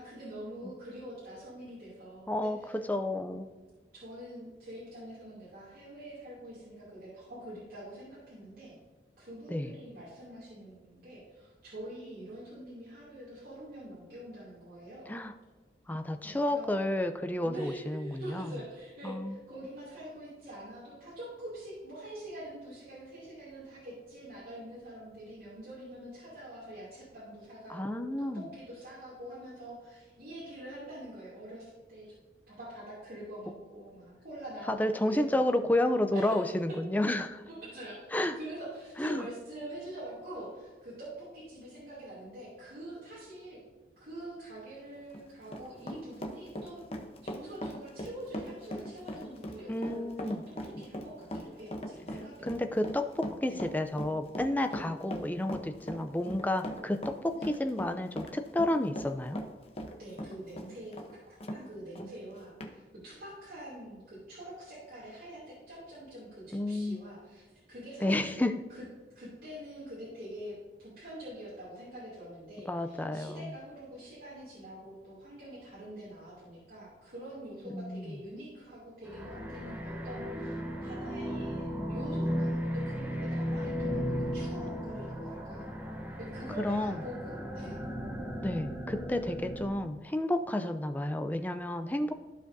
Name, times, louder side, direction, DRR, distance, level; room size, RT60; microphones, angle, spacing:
voice 1, 0.0-2.8 3.9-8.8 9.2-15.2 16.2-16.7 17.4-32.1 32.5-35.4 36.1-36.5 37.6-38.1 38.3-43.6 44.0-46.8 47.2-50.1 50.8-52.7 53.5-53.6 54.7-54.9 57.3-57.7 60.0-68.4 68.7-68.8 69.1-85.7 86.2-87.8, right 1 dB, 60° right, -9 dB, 2.6 m, -45 dB
voice 2, 2.3-2.6 2.9-3.5 9.5-9.7 15.1-15.3 15.9-18.5 19.0-19.4 27.7-28.5 34.7-37.4 38.1-38.4 39.0-39.3 49.7-50.4 52.4-59.4 66.5-67.0 68.0-68.5 72.7-73.5 77.7-78.2 86.6-87.0 88.4-92.1, left 1 dB, 10° left, 7 dB, 0.4 m, -31 dB
Run, 45.0-61.6 62.0-62.1 62.6-62.7, equal, 35° left, 0.7 m, -40 dB
sound 1, 79.0-89.8, equal, 10° right, 0.8 m, -35 dB
13.5 x 5.0 x 2.6 m, 1.4 s
head